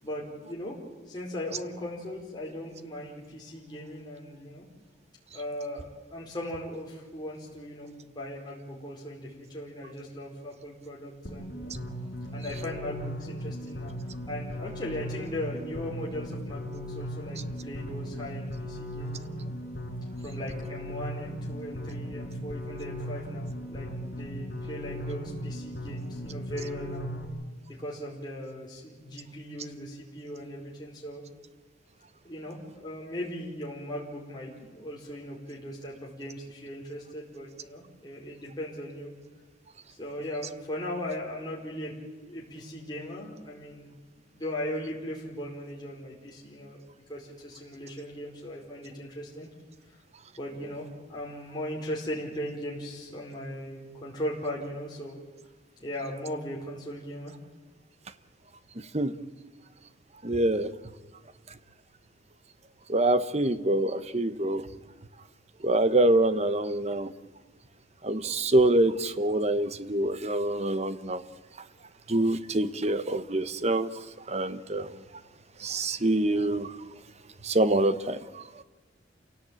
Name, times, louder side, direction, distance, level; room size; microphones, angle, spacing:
voice 1, 0.0-0.7 1.1-4.7 5.3-11.7 12.3-13.9 14.3-19.5 20.2-27.1 27.8-31.2 32.2-39.1 40.0-41.9 42.2-44.0 44.3-46.8 47.1-49.5 49.9-50.0 50.4-55.2 55.8-57.3, equal, 25° left, 4.8 m, -38 dB
sound 1, 11.3-27.3, equal, 50° left, 6.2 m, -37 dB
voice 2, 60.2-60.7 62.9-64.6 65.6-67.1 68.0-71.2 72.1-73.9 74.3-74.9 75.6-76.7 77.4-78.4, right 1 dB, 35° right, 1.0 m, -25 dB
28.5 x 17.0 x 8.9 m
head